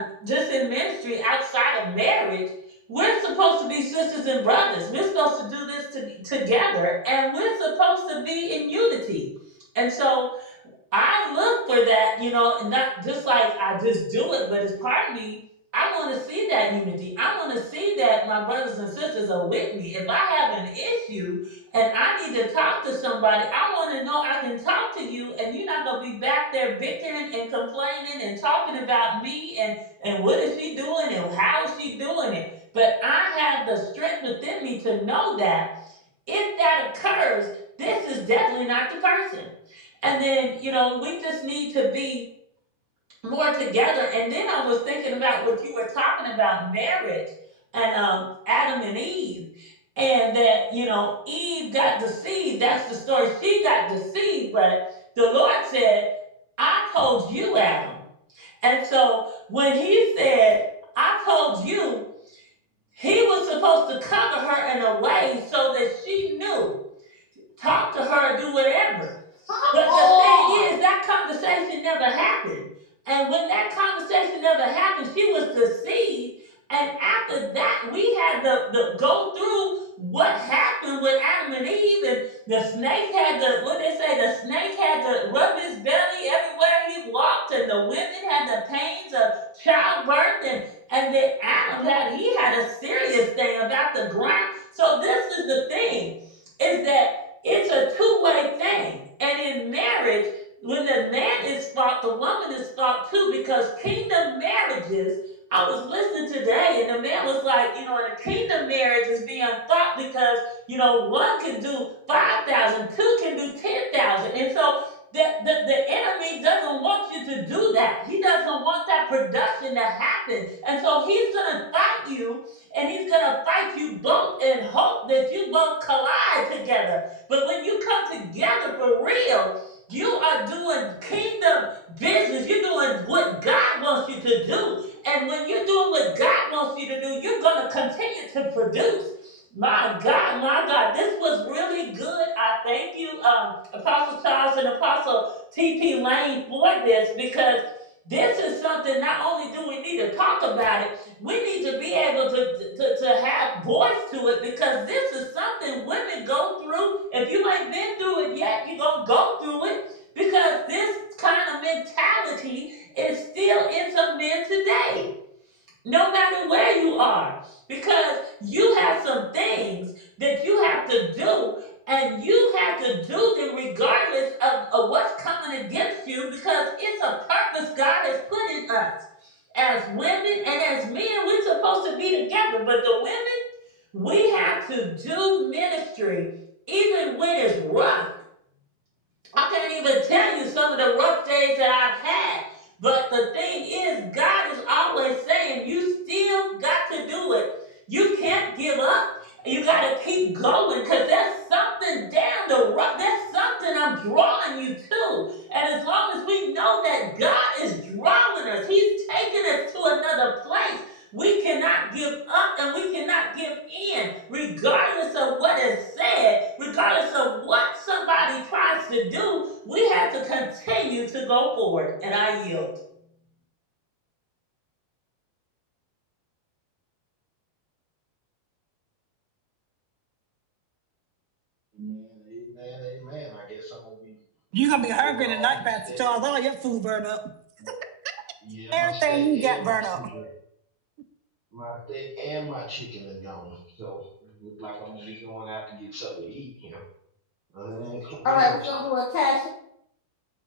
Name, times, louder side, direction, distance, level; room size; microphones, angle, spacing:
voice 1, 0.0-2.4 2.9-9.3 9.7-10.5 10.9-15.4 15.7-21.4 21.7-29.7 30.0-32.4 32.7-35.6 36.3-37.5 37.8-42.2 43.2-47.2 47.7-49.7 50.0-54.8 55.2-56.0 56.6-58.0 58.4-59.2 59.5-60.6 61.0-62.0 63.0-66.7 67.6-69.1 69.7-72.6 73.1-76.3 76.7-79.7 80.0-82.2 82.5-89.3 89.5-90.6 90.9-94.5 94.8-96.1 96.6-97.1 97.4-100.2 100.6-105.1 105.5-110.4 110.7-114.8 115.1-122.4 122.7-127.0 127.3-129.5 129.9-131.6 132.0-143.5 143.8-145.2 145.5-147.6 148.1-150.9 151.2-159.7 160.2-160.9 161.2-165.1 165.8-167.3 167.7-169.9 170.2-171.5 171.9-178.9 179.5-183.4 183.9-186.3 186.7-188.1 189.3-192.4 192.8-197.4 197.9-199.0 199.4-201.2 201.5-205.2 205.5-219.4 219.7-222.7, right 1 dB, 35° right, 2.0 m, -23 dB
voice 2, 69.5-70.7 248.2-249.5, left 4 dB, 80° left, 1.7 m, -20 dB
voice 3, 231.7-234.2 235.0-236.0 237.6-237.7 238.4-240.3 241.5-244.1 244.4-246.8 247.5-248.7, right 2 dB, 65° right, 1.3 m, -37 dB
voice 4, 234.5-237.2 238.7-240.0, right 10 dB, 90° right, 2.6 m, -24 dB
9.4 x 3.8 x 3.1 m
omnidirectional pair, 4.6 m